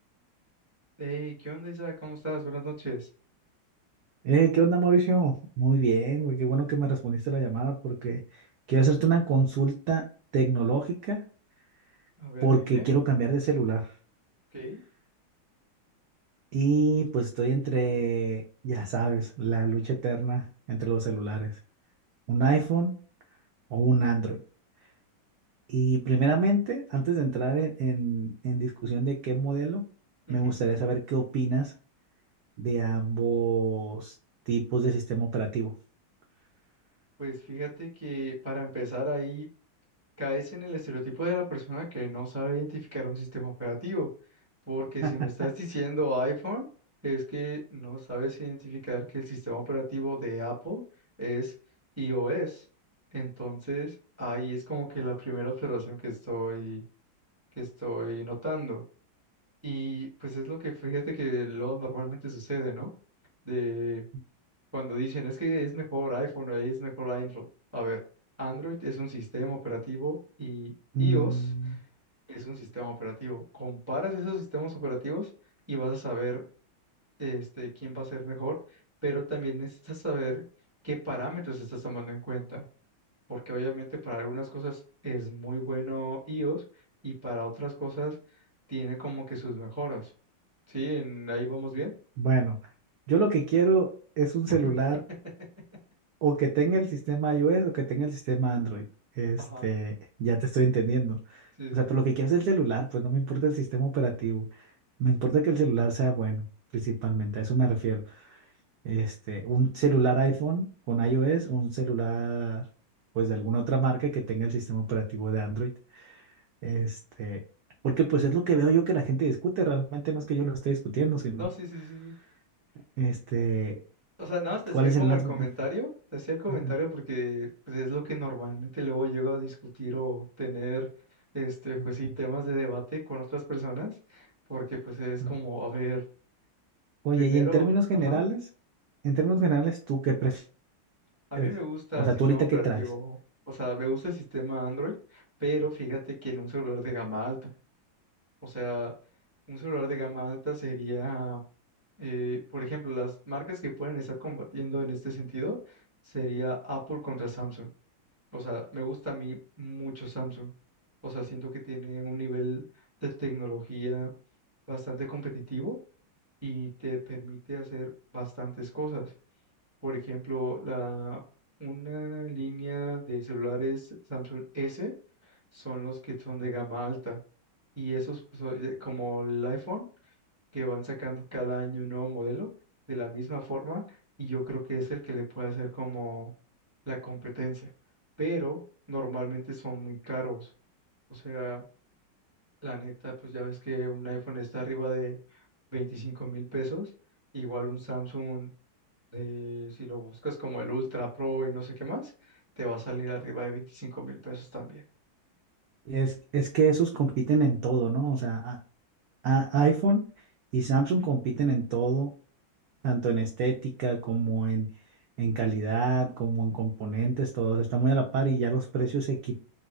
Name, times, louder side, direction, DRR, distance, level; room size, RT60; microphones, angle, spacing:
voice 1, 1.0-3.1 12.2-12.9 14.5-14.8 30.3-30.5 37.2-39.5 40.2-44.1 44.7-46.6 47.0-50.8 51.2-51.5 52.0-52.6 53.1-56.8 57.6-58.8 59.6-62.9 63.4-64.0 64.7-67.4 67.7-68.0 68.4-70.7 71.0-71.8 72.3-75.3 75.7-76.4 77.2-80.4 80.8-82.6 83.3-86.6 87.0-88.2 88.7-90.1 90.7-91.9 99.4-99.6 101.6-101.9 121.4-122.1 123.3-123.4 124.2-130.9 131.3-136.0 137.2-138.2 141.3-143.2 143.5-147.5 148.4-148.9 149.5-151.4 152.0-157.7 158.3-160.5 161.0-162.6 163.0-164.1 164.7-165.8 166.4-169.1 169.8-171.2 171.6-174.9 175.2-177.2 177.8-179.8 180.5-182.5 182.9-186.3 186.8-187.7 188.2-188.6 188.9-190.5 191.1-191.6 192.6-195.4 195.7-196.9 197.3-198.5 199.1-204.8, right 1 dB, 10° right, -4 dB, 0.8 m, -33 dB
voice 2, 4.2-8.4 8.7-11.2 12.4-13.9 16.5-21.6 22.3-22.9 23.7-24.4 25.7-29.8 30.3-31.7 32.6-34.1 34.5-35.7 45.0-45.1 70.9-71.8 92.2-92.6 93.1-95.0 96.2-98.8 99.2-104.7 105.0-106.4 106.7-108.4 108.8-112.6 113.1-116.3 116.6-117.4 117.8-121.5 123.0-123.7 124.7-125.5 126.5-126.7 131.8-132.1 135.2-135.3 137.0-138.5 139.0-140.4 141.4-141.6 142.0-142.8 205.9-208.6 209.2-210.1 210.5-212.1 212.8-214.7 215.2-219.3, right 4 dB, 85° right, 2 dB, 0.8 m, -26 dB
4.0 x 2.3 x 2.4 m, 0.40 s
omnidirectional pair, 2.3 m